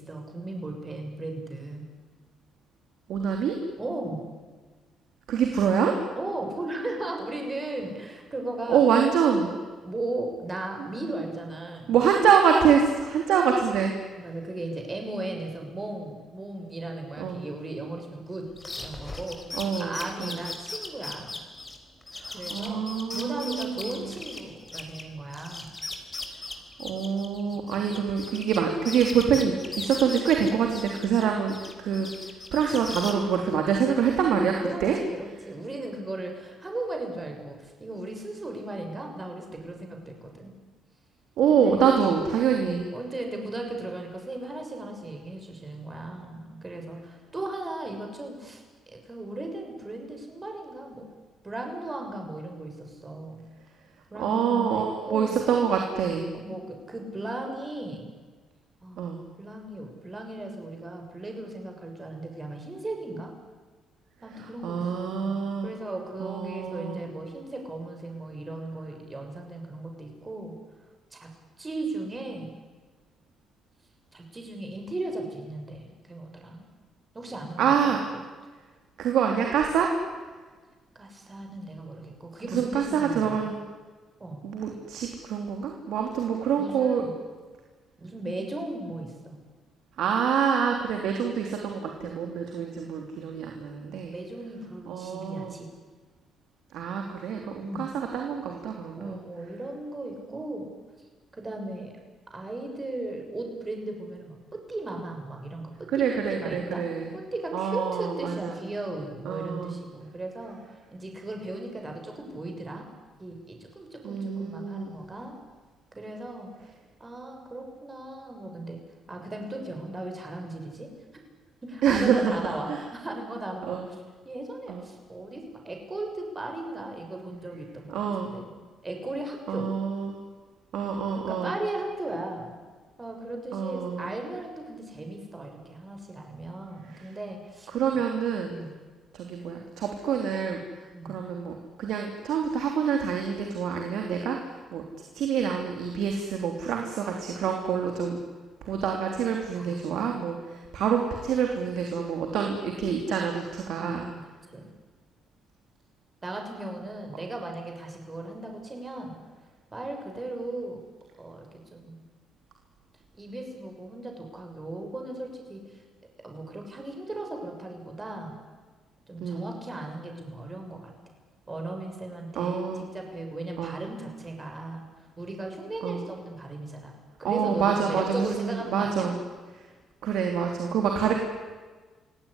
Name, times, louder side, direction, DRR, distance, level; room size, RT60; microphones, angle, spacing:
voice 1, 0.0-1.8 3.8-4.2 6.1-8.8 9.8-12.0 14.2-18.5 18.8-21.3 22.3-22.9 23.1-25.7 32.6-32.8 34.7-34.8 35.1-40.5 41.5-41.8 42.9-51.1 51.4-53.4 54.1-55.4 56.3-58.0 58.8-59.1 59.4-63.3 64.2-70.5 71.1-71.3 71.6-72.5 74.1-76.7 77.1-78.2 80.9-83.5 84.2-84.4 86.6-87.1 88.0-89.4 94.1-95.7 97.6-97.9 99.0-100.7 101.3-102.0 102.3-106.8 107.1-112.9 113.2-115.3 115.9-116.5 117.0-118.8 119.1-120.9 121.6-128.5 128.8-129.7 131.1-132.5 133.0-137.7 138.4-138.7 140.9-141.2 149.5-150.4 153.8-154.2 154.5-154.7 156.2-159.2 159.7-160.8 161.2-162.0 163.2-165.8 166.2-168.4 169.1-170.9 171.5-174.8 175.2-176.9 177.2-179.1, right 2 dB, 25° right, 3 dB, 6.7 m, -37 dB
voice 2, 3.1-3.6 5.3-5.9 8.7-9.6 10.8-10.9 11.9-13.9 17.2-17.4 19.5-20.5 22.1-24.0 26.8-32.1 32.5-35.0 41.4-42.9 54.2-56.3 59.0-59.2 64.6-65.7 66.2-67.0 77.6-78.0 79.0-79.9 82.4-83.6 84.4-87.0 90.0-94.1 94.9-95.6 96.7-99.2 105.9-107.1 107.5-108.6 109.2-109.8 114.0-114.9 121.8-122.3 122.7-122.8 123.7-123.9 124.7-124.8 127.9-128.3 129.5-130.2 130.7-131.5 133.5-134.1 137.7-138.5 139.1-140.6 141.0-144.4 144.7-144.8 145.1-148.2 148.6-154.0 169.2-169.5 172.3-172.9 173.6-173.8 175.8-176.0 177.2-179.2 180.0-181.1, right 7 dB, 80° right, 2 dB, 3.2 m, -26 dB
sound 1, 18.6-25.0 25.3-28.6 28.8-31.2 31.5-33.1, left 2 dB, 25° left, 4.0 m, -38 dB
27.5 x 17.5 x 10.0 m, 1.4 s
cardioid pair, 90°, 0 cm